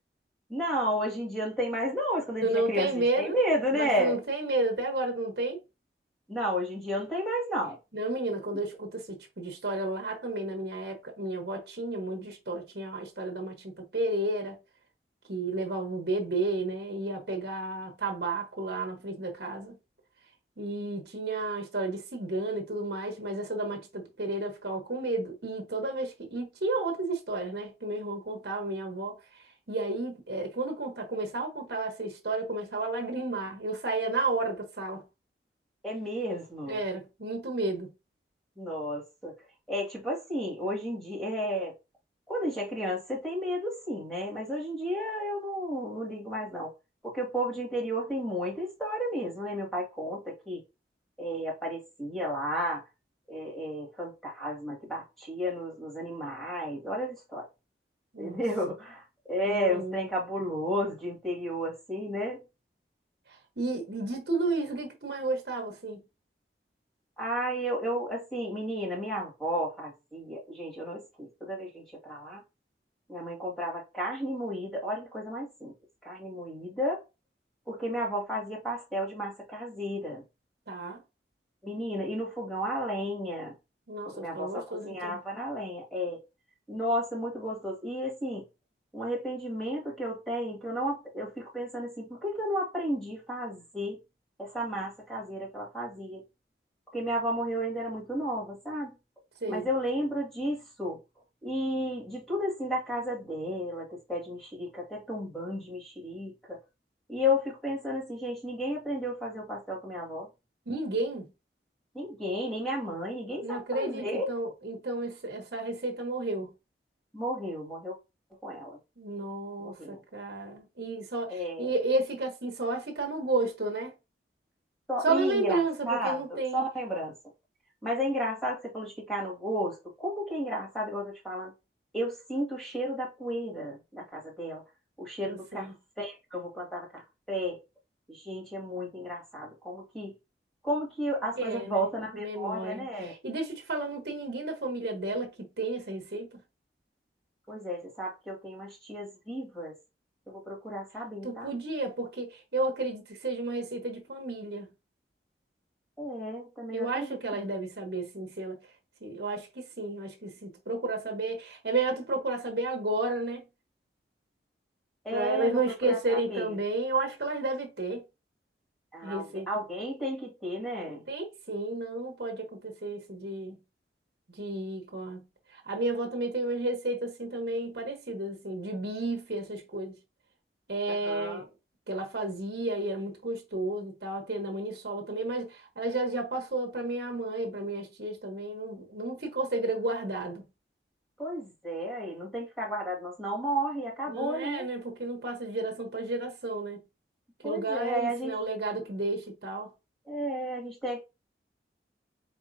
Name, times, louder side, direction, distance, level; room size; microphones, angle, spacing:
voice 1, 0.5-4.2 6.3-7.8 35.8-36.8 38.6-39.3 39.7-41.7 42.3-46.7 47.0-50.6 51.2-52.8 53.3-57.5 58.2-59.0 59.3-62.5 67.2-72.4 73.1-75.7 76.0-77.0 77.7-80.2 81.6-83.5 84.1-86.2 86.7-88.5 88.9-94.0 94.4-96.2 96.9-99.0 99.5-101.0 101.4-106.6 107.1-110.3 111.9-114.3 117.1-118.0 118.4-118.8 119.6-120.0 121.3-121.7 124.9-125.6 125.9-127.1 127.8-131.5 131.9-134.6 135.0-137.6 138.1-140.1 140.6-143.1 147.5-149.7 150.3-151.5 156.0-157.2 165.0-166.6 168.9-171.0 180.9-181.4 191.2-194.7 197.4-198.4 200.1-201.0, equal, 5° left, 1.9 m, -33 dB
voice 2, 2.4-3.4 3.7-5.6 7.9-14.6 15.3-19.8 20.6-29.2 29.7-35.0 36.7-37.9 58.1-58.4 59.4-60.0 63.6-66.0 80.7-81.0 83.9-85.2 99.4-99.7 110.7-111.3 113.4-116.5 119.0-123.9 125.0-126.6 135.2-135.7 141.4-141.9 142.1-146.3 151.2-154.7 156.7-158.6 159.0-163.4 165.1-168.0 169.0-169.5 171.1-173.6 174.3-175.3 175.5-180.0 180.7-181.5 181.9-190.5 194.1-196.8 197.4-199.7, right 2 dB, 65° right, 1.0 m, -32 dB
4.3 x 3.8 x 2.6 m
head